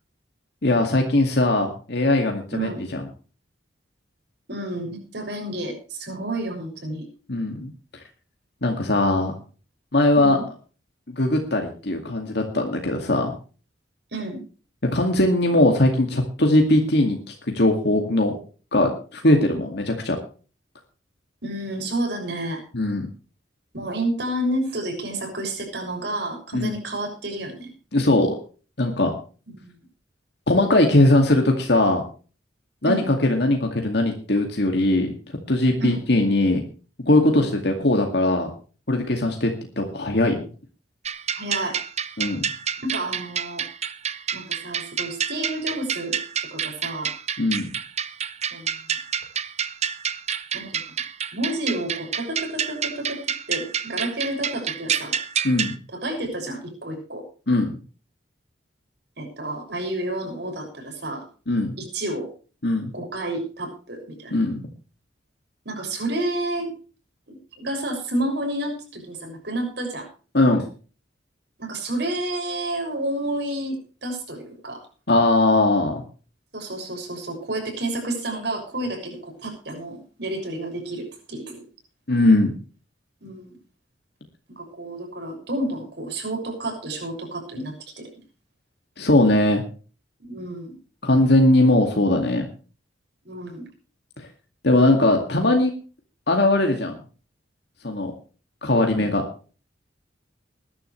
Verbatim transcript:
いや、最近さ、エーアイ がめっちゃ便利じゃん。うん、めっちゃ便利。すごいよ、本当に。うん。なんかさ、前うん、はググったりっていう感じだったんだけどさ、うん、いや完全にもう最近チャット ジーピーティー に聞く情報のが増えてるもん、めちゃくちゃ。うん、そうだね。うん。もうインターネットで検索してたのが完全にうん。変わってるよね。そう。なんか、うん、細かい計算するときさ、何かうん、ける何かける何って打つより、チャット うん。ジーピーティー に、こういうことしててこうだから、これで計算してって言った方が早い。早い。うん。なんかあの、なんかさ、すごいスティーブ・ジョブズとかがさ、うん。その、なんていうのかな、文字をこうタタタタタタタタってガラケーだった時はさ、うん。叩いてたじゃん、一個一個。うん。えっと、あいうよのおだったらさ、うん。いちをうん。ごかいタップみたいな。うん。なんかそれがさ、スマホになった時にさ、なくなったじゃん。うん。なんかそれを思い出すというか、ああ、そうそうそうそうそう、こうやって検索してたのが、声だけでこうパッてもうやり取りができるっていう。うん。うん。なんかこう、だからどんどんこう、ショートカット、ショートカットになってきてるよね。そうね。うん。完全にもうそうだね。うん。でもなんか、たまに現れるじゃん。その、変わり目が。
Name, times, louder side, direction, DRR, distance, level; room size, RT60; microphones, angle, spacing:
voice 1, 0.6-3.0 7.3-7.7 8.6-9.3 9.9-10.4 11.2-13.3 14.9-18.3 18.7-20.2 22.7-23.1 26.5-26.7 27.9-28.4 28.8-29.1 30.5-32.0 32.8-35.1 35.5-36.6 37.1-38.5 38.9-39.5 39.8-40.4 42.2-42.4 47.4-47.7 55.4-55.8 57.5-57.8 61.5-61.8 62.6-62.9 64.3-64.6 70.3-70.6 75.1-76.0 82.1-82.5 89.0-89.6 91.0-92.5 94.6-95.7 96.3-96.9 97.8-98.1 98.6-99.2, left 1 dB, 60° left, 2 dB, 2.3 m, -20 dB
voice 2, 2.5-2.9 4.5-7.0 10.2-10.4 14.1-14.4 21.4-22.6 23.7-27.7 29.5-29.8 32.8-33.1 35.8-36.0 37.3-37.5 41.3-41.8 42.8-43.6 44.3-47.1 48.5-48.8 50.5-50.8 51.3-53.2 53.5-55.1 55.5-55.6 56.0-57.2 59.2-61.3 61.8-62.3 62.9-64.4 65.6-66.7 67.3-70.1 71.6-74.8 76.5-81.6 83.2-83.6 84.6-88.1 90.3-90.7 93.2-93.7 98.9-99.1, right 1 dB, 60° right, 2 dB, 6.5 m, -30 dB
sound 1, 41.0-55.7, right 7 dB, 35° right, 0.8 m, -28 dB
21.0 x 11.0 x 3.2 m, 0.38 s
head